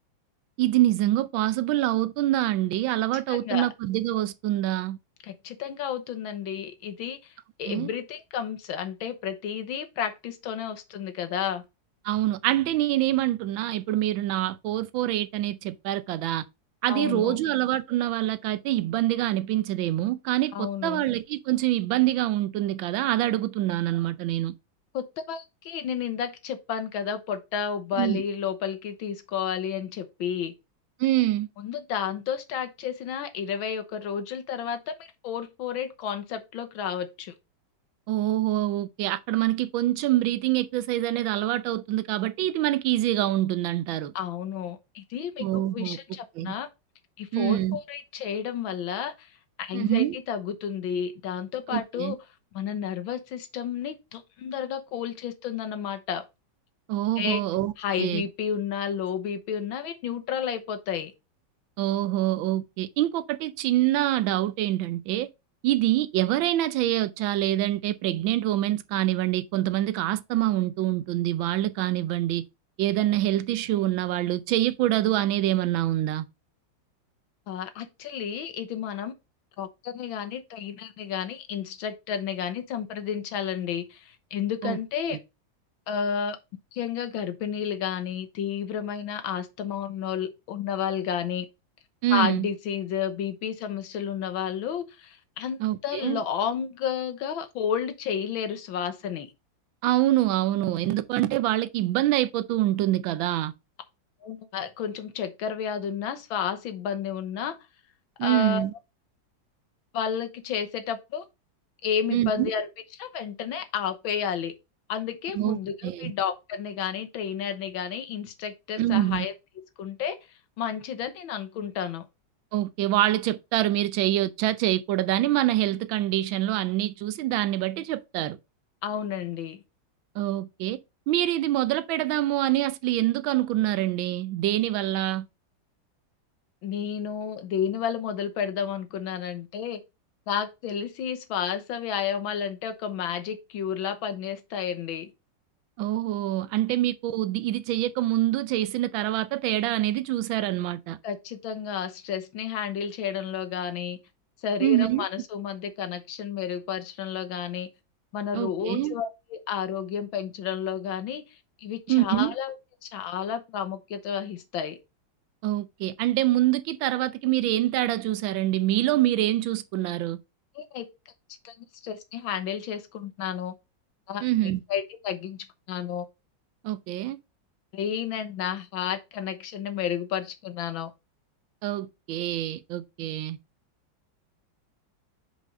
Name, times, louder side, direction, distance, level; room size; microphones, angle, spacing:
voice 1, 0.6-5.0 7.7-7.9 12.0-16.4 16.8-24.5 28.0-28.2 31.0-31.5 38.1-44.1 45.4-46.0 46.4-46.6 47.3-47.8 49.7-50.2 51.7-52.1 56.9-57.7 58.0-58.2 61.8-65.3 65.6-72.4 72.8-76.2 84.6-84.8 85.1-85.2 92.0-92.5 95.6-96.2 99.8-103.5 108.2-108.7 112.1-112.5 115.4-116.1 118.8-119.3 122.5-128.4 130.2-130.8 131.1-135.3 145.8-151.0 154.6-155.0 158.3-159.0 161.9-162.3 165.4-170.2 174.2-174.6 176.6-177.2 181.6-183.4, right 14 dB, 85° right, 1.4 m, -25 dB
voice 2, 3.3-3.7 5.2-7.2 7.6-11.6 16.9-17.4 20.5-21.1 24.9-30.5 31.6-37.3 44.1-45.5 45.7-46.7 47.2-49.3 49.6-52.2 52.5-56.2 57.2-57.4 57.8-61.1 77.5-79.1 79.6-85.2 85.9-86.4 86.7-91.5 92.1-99.3 104.2-107.6 108.2-108.6 109.9-111.2 111.8-114.5 114.9-119.3 119.8-120.2 120.6-122.0 128.8-129.6 136.6-139.8 140.3-145.1 151.0-154.0 154.4-157.7 158.1-162.5 162.8-164.8 170.5-170.9 171.4-171.5 171.8-173.5 174.1-174.2 174.7-175.4 175.7-176.0 177.7-180.9, left 8 dB, 90° left, 1.8 m, -31 dB
5.2 x 5.1 x 5.3 m
omnidirectional pair, 2.1 m